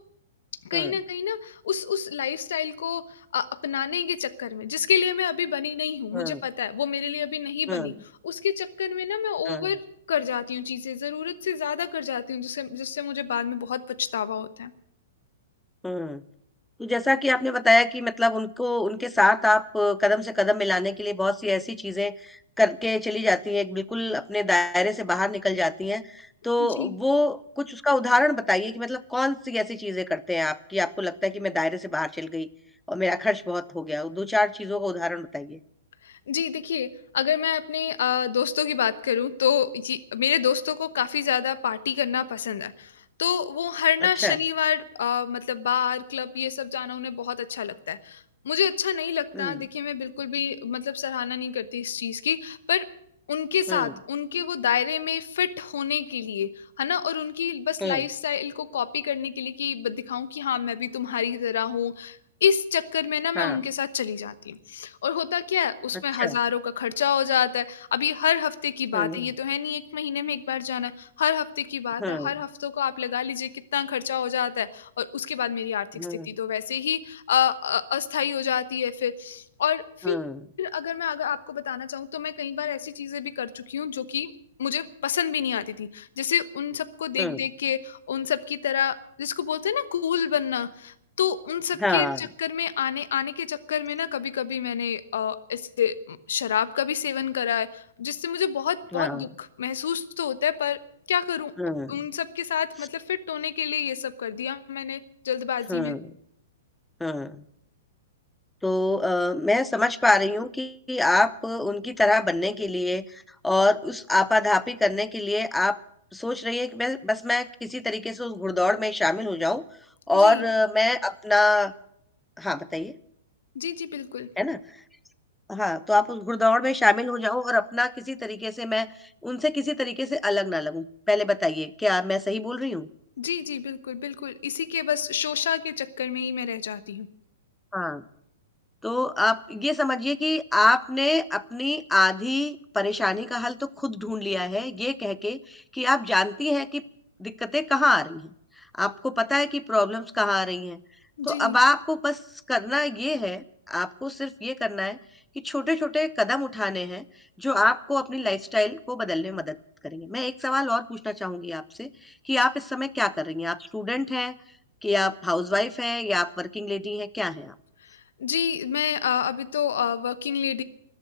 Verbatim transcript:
कहीं न हाँ, कहीं ना उस उस लाइफ़स्टाइल को अ, अपनाने के चक्कर में, जिसके लिए मैं अभी बनी नहीं हूँ, मुझे हाँ, पता है वो मेरे लिए अभी नहीं बनी। हाँ, उसके चक्कर में ना मैं हाँ, ओवर कर जाती हूँ चीज़ें, ज़रूरत से ज़्यादा कर जाती हूँ, जिससे जिससे मुझे बाद में बहुत पछतावा होता है। हुँ। तो जैसा कि आपने बताया कि मतलब उनको उनके साथ आप कदम से कदम मिलाने के लिए बहुत सी ऐसी चीज़ें करके चली जाती हैं, बिल्कुल अपने दायरे से बाहर निकल जाती हैं। तो जी। वो कुछ उसका उदाहरण बताइए कि मतलब कौन-सी ऐसी चीज़ें करते हैं आप कि आपको लगता है कि मैं दायरे से बाहर चल गई और मेरा खर्च बहुत हो गया? दो चार चीज़ों का उदाहरण बताइए। जी, देखिए, अगर मैं अपने अ, दोस्तों की बात करूँ तो जी, मेरे दोस्तों को काफ़ी ज़्यादा पार्टी करना पसंद है। तो वो हर ना अच्छा। शनिवार अ, मतलब बार, क्लब ये सब जाना उन्हें बहुत अच्छा लगता है। मुझे अच्छा नहीं लगता, हुँ, देखिए मैं बिल्कुल भी मतलब सराहना नहीं करती इस चीज़ की, पर उनके साथ, हुँ, उनके वो दायरे में फिट होने के लिए, है ना? और उनकी बस हुँ, लाइफ़स्टाइल को कॉपी करने के लिए कि ब दिखाऊँ कि हाँ, मैं भी तुम्हारी तरह हूँ, इस चक्कर में ना मैं हाँ, उनके साथ चली जाती हूँ। और होता क्या है, उसमें अच्छा। हज़ारों का खर्चा हो जाता है। अब ये हर हफ्ते की बात है, ये हुँ, तो है नहीं एक महीने में एक बार जाना है, हर हफ्ते की बात है। हर हुँ, हफ्तों को आप लगा लीजिए कितना खर्चा हो जाता है, और उसके बाद मेरी आर्थिक स्थिति हुँ, तो वैसे ही अ अ, अस्थायी हो जाती है फिर। और फिर हुँ, फिर अगर मैं अगर आपको बताना चाहूँ तो मैं कई बार ऐसी चीज़ें भी कर चुकी हूँ जो कि मुझे पसंद भी नहीं आती थी। जैसे उन सबको हुँ। देख-देख के, उन सब की तरह जिसको बोलते हैं ना कूल बनना, तो उन सब के हाँ, चक्कर में आने आने के चक्कर में ना कभी-कभी मैंने अ, इससे उम, शराब का भी सेवन करा है, जिससे मुझे बहुत बहुत हाँ, दुःख महसूस तो होता है, पर क्या करूँ? हुँ, उन सब के साथ मतलब फिट होने के लिए ये सब कर दिया मैंने जल्दबाज़ी में। हुँ, हुँ। तो अ, मैं समझ पा रही हूँ कि आप उनकी तरह बनने के लिए और उस आपाधापी करने के लिए आप सोच रही हैं कि मैं बस मैं किसी तरीके से उस घुड़दौड़ में शामिल हो जाऊँ जी। और अ, मैं अपना हाँ, बताइए, जी, जी, बिल्कुल। है ना? हाँ, तो आप उस घुड़दौड़ में शामिल हो जाओ और अपना किसी तरीके से मैं उनसे किसी तरीके से अलग ना लगूँ। पहले बताइए, क्या मैं सही बोल रही हूँ? जी, जी, बिल्कुल, बिल्कुल। इसी के बस शोषा के चक्कर में ही मैं रह जाती हूँ। हाँ। तो आप ये समझिए कि आपने अपनी आधी परेशानी का हल तो खुद ढूँढ लिया है, ये कह के कि आप जानती हैं कि दिक्कतें कहाँ आ रही हैं। आपको पता है कि प्रॉब्लम्स कहाँ आ रही हैं। तो अब जी, आपको बस करना ये है, आपको सिर्फ़ ये करना है कि छोटे-छोटे कदम उठाने हैं, जो आपको अपनी लाइफ़स्टाइल को बदलने में मदद करेंगे। मैं एक सवाल और पूछना चाहूँगी आपसे कि आप इस समय क्या कर रही हैं? आप स्टूडेंट हैं कि आप हाउसवाइफ़ हैं या आप वर्किंग लेडी हैं, क्या हैं आप? जी, मैं अ, अभी तो अ, वर्किंग लेडी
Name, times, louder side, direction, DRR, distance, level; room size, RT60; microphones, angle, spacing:
voice 1, 0.6-7.9 8.2-9.8 10.1-14.7 26.6-26.9 36.0-36.9 37.1-42.9 43.2-52.8 53.3-80.3 80.6-84.3 84.6-100.8 101.1-101.5 101.9-105.9 120.1-120.4 123.5-124.3 133.2-137.1 151.2-151.6 167.9-170.6, left 8 dB, 65° left, 16 dB, 1.0 m, -28 dB
voice 2, 15.8-16.2 16.8-32.5 32.9-35.6 44.2-44.4 49.3-49.6 53.7-53.9 57.8-58.0 63.4-63.6 66.2-66.3 68.9-69.3 72.0-72.3 76.0-76.3 80.0-80.4 87.2-87.4 91.8-92.2 98.9-99.3 101.6-102.0 105.7-106.1 107.0-107.4 108.6-115.8 116.1-119.6 120.1-121.7 122.4-123.0 124.4-124.6 125.5-128.9 129.2-132.9 137.7-138.0 138.8-146.8 147.2-148.3 148.7-150.8 151.2-152.2 152.5-155.0 155.4-157.0 157.4-159.6 159.8-164.4 164.8-167.5, left 2 dB, 5° left, 16 dB, 0.7 m, -25 dB
13.5 x 12.0 x 7.9 m, 0.72 s
figure-of-eight pair, 110°, 0 cm